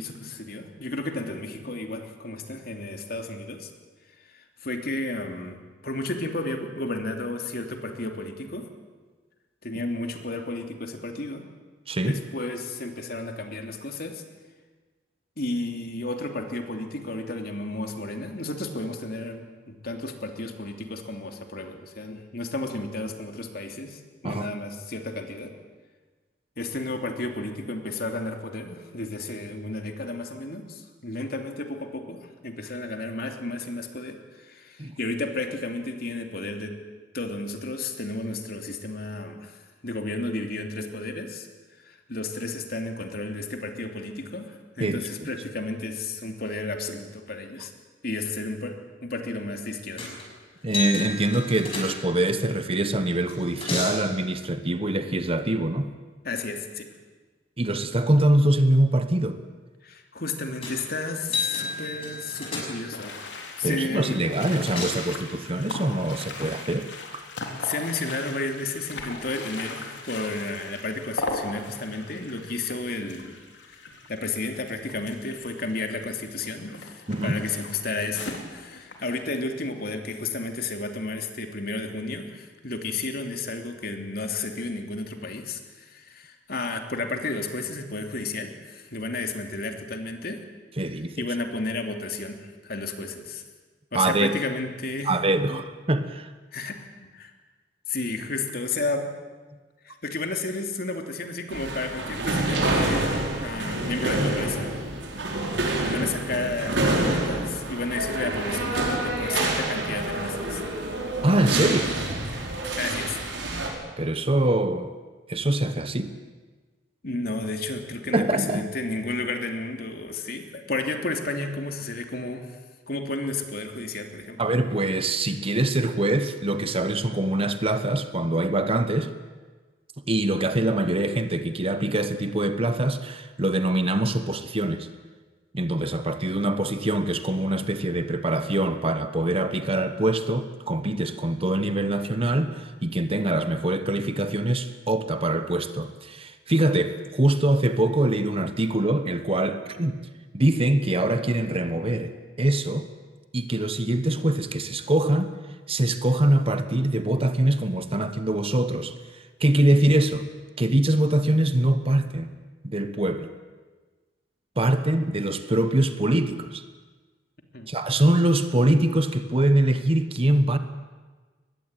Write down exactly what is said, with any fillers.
sucedió, yo creo que tanto en México igual como está en Estados Unidos, fue que um, por mucho tiempo había gobernado cierto partido político, tenía mucho poder político ese partido, sí. Después empezaron a cambiar las cosas y otro partido político, ahorita lo llamamos Morena. Nosotros podemos tener tantos partidos políticos como se aprueban, o sea, no estamos limitados como otros países, no nada más cierta cantidad. Este nuevo partido político empezó a ganar poder desde hace una década más o menos, lentamente, poco a poco, empezaron a ganar más y más y más poder, y ahorita prácticamente tienen el poder de todo. Nosotros tenemos nuestro sistema de gobierno dividido en tres poderes, los tres están en control de este partido político, entonces sí. Prácticamente es un poder absoluto para ellos, y es ser un, un partido más de izquierda. Eh, entiendo que los poderes te refieres al nivel judicial, administrativo y legislativo, ¿no? Así es, sí. ¿Y los está contando todos el mismo partido? Justamente, está súper, súper curioso. ¿Pero sí. Eso no es ilegal? O sea, ¿en vuestra constitución eso no se puede hacer? Se ha mencionado varias veces, se intentó detener por la parte constitucional justamente. Lo que hizo el, la presidenta prácticamente fue cambiar la constitución uh-huh. para que se ajustara a esto. Ahorita el último poder que justamente se va a tomar este primero de junio, lo que hicieron es algo que no ha sucedido en ningún otro país. Ah, por la parte de los jueces del Poder Judicial, lo van a desmantelar totalmente. ¿Qué dices? Y van a poner a votación a los jueces. O a sea, dedo. prácticamente... A dedo. Sí, justo. O sea, lo que van a hacer es una votación así como para cualquier uh, miembro de la Congreso. Van a sacar y van a decirle a la población por cierta cantidad de cosas. Ah, ¿en serio? Gracias. Pero eso... ¿Eso se hace así? No, de hecho, creo que no hay precedente en ningún lugar del mundo, ¿sí? Por allá, por España, ¿cómo sucede? ¿Cómo, cómo ponen ese poder judicial, por ejemplo? A ver, pues, si quieres ser juez, lo que se abren son como unas plazas cuando hay vacantes, y lo que hace la mayoría de gente que quiere aplicar este tipo de plazas, lo denominamos oposiciones. Entonces, a partir de una posición que es como una especie de preparación para poder aplicar al puesto, compites con todo el nivel nacional y quien tenga las mejores calificaciones opta para el puesto. Fíjate, justo hace poco he leído un artículo en el cual dicen que ahora quieren remover eso y que los siguientes jueces que se escojan, se escojan a partir de votaciones como están haciendo vosotros. ¿Qué quiere decir eso? Que dichas votaciones no parten del pueblo, parten de los propios políticos. O sea, son los políticos que pueden elegir quién va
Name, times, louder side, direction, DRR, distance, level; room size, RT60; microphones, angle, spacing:
voice 1, 0.0-3.7 4.3-8.7 9.6-11.5 12.0-14.2 15.4-25.5 26.6-36.7 37.1-41.5 41.8-47.7 48.0-50.1 56.2-56.9 59.8-63.2 63.6-64.2 67.4-73.3 73.7-73.8 74.1-90.4 91.2-93.4 93.9-95.2 95.5-95.6 96.5-97.3 97.9-99.1 99.8-104.8 105.9-110.6 111.6-111.8 112.7-113.2 117.0-122.6 122.9-124.5 159.7-159.8 167.5-167.7, left 2 dB, 55° left, 5 dB, 3.0 m, -32 dB
voice 2, 11.9-12.2 24.2-24.5 34.8-34.9 44.8-45.3 50.6-55.9 57.6-59.4 63.6-67.2 77.1-77.4 90.8-91.2 93.9-94.4 95.0-96.3 111.2-111.9 114.0-114.9 115.3-116.1 118.1-118.7 124.4-129.1 130.1-134.9 135.5-150.0 150.3-152.9 153.3-155.3 155.7-160.3 160.6-162.3 162.6-163.3 164.6-166.6 167.7-170.6, right 1 dB, 30° right, 11 dB, 1.2 m, -24 dB
sound 1, 50.0-50.3 50.7-52.3 53.1-54.0 60.6-60.9 61.2-63.0 64.3-65.1, left 4 dB, 30° left, 6.7 m, -32 dB
sound 2, 62.9-79.3, left 2 dB, 80° left, 3.9 m, -38 dB
sound 3, 101.5-113.7, right 1 dB, 85° right, 5.4 m, -27 dB
23.0 x 20.5 x 9.1 m, 1.3 s
head